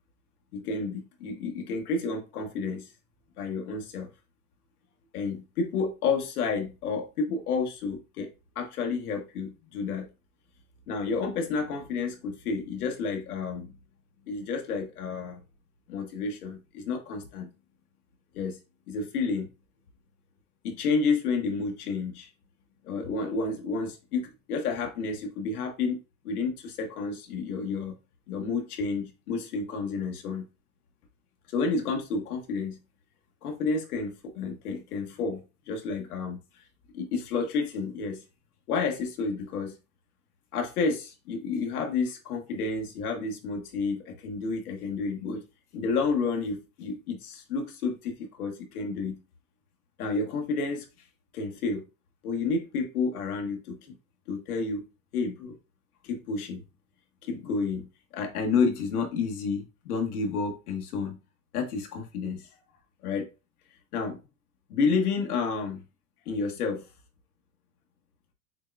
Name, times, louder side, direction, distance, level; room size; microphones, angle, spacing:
voice 1, 0.5-2.9 3.4-4.1 5.1-8.3 8.5-10.1 10.9-13.8 14.3-15.4 15.9-17.5 18.3-18.6 18.9-19.5 20.6-22.3 22.8-26.0 26.2-28.0 28.3-30.5 31.5-32.8 33.4-36.4 36.9-38.2 38.7-39.7 40.5-45.4 45.7-49.2 50.0-50.8 51.3-51.8 52.2-53.8 54.3-54.8 55.1-55.5 56.0-56.6 57.2-57.9 58.1-61.2 61.5-62.5 63.0-63.3 63.9-64.2 64.7-65.8 66.2-66.8, left 4 dB, 80° left, 1.3 m, -30 dB
6.4 x 2.2 x 2.2 m
hypercardioid pair, 100°, 44 cm